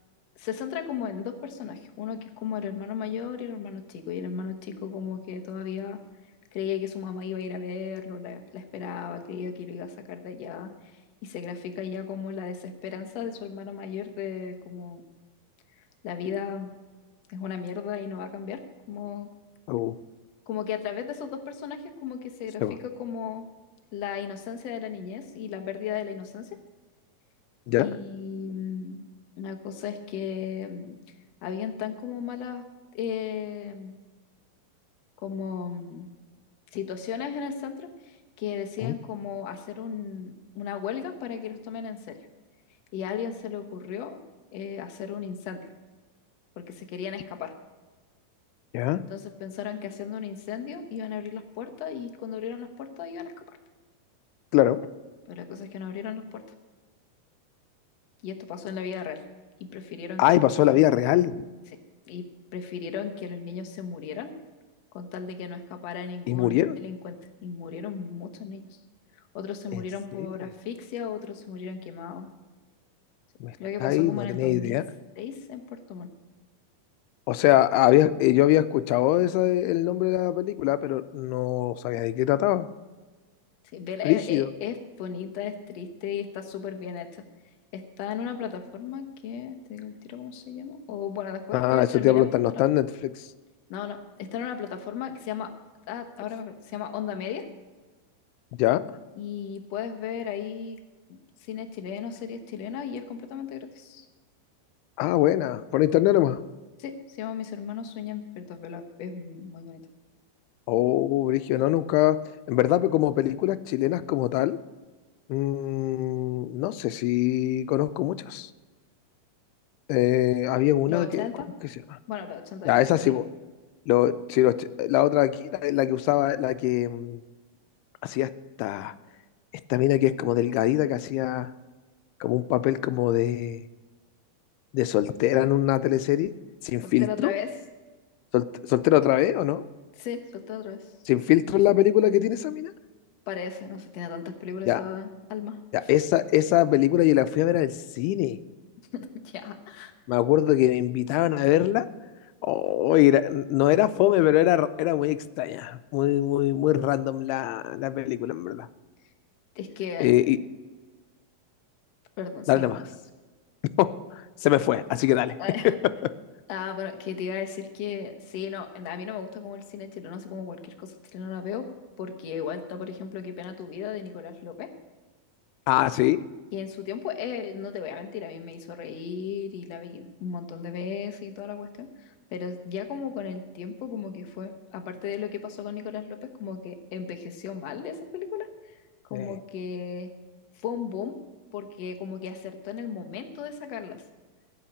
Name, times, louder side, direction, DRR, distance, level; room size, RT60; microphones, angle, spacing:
voice 1, 0.4-6.0 6.5-15.0 15.8-16.7 17.3-19.3 20.5-23.4 23.9-26.6 27.8-29.1 29.4-31.0 31.4-32.6 32.9-34.0 35.2-36.1 36.7-42.3 42.9-44.2 44.5-45.7 46.6-47.5 49.0-53.4 55.3-56.4 58.2-59.2 59.6-60.4 60.7-60.9 62.1-62.3 62.5-64.3 64.9-68.8 69.3-72.3 73.6-74.8 75.2-76.1 83.7-87.2 87.7-92.7 93.7-95.5 95.9-97.5 99.2-100.8 101.1-104.1 106.8-109.8 120.9-121.5 122.1-123.0 136.8-137.6 140.0-140.9 143.3-145.9 148.9-149.9 159.5-160.1 162.2-162.8 165.4-165.7 166.5-171.7 172.0-174.7 176.5-188.8 189.1-190.1 190.5-191.2 191.5-194.0, left 7 dB, 70° left, 4 dB, 1.6 m, -35 dB
voice 2, 60.2-61.4 66.3-66.8 69.7-69.8 70.2-70.3 73.4-73.5 73.8-74.8 77.3-82.7 84.0-84.5 91.5-93.1 98.6-98.9 105.0-106.4 110.7-112.2 112.5-114.6 115.3-118.5 119.9-121.2 122.7-123.2 123.9-127.2 128.0-128.3 128.6-128.9 129.7-131.5 132.2-133.6 134.7-136.3 136.6-137.3 138.3-139.6 141.1-142.7 144.7-144.8 145.7-148.4 150.1-151.9 152.4-158.7 160.0-160.4 162.5-162.8 163.8-163.9 164.4-165.4 165.6-165.7 175.7-176.2 189.1-189.3, left 15 dB, 90° left, 14 dB, 2.6 m, -23 dB
17.0 x 5.6 x 8.5 m, 1.3 s
omnidirectional pair, 4.5 m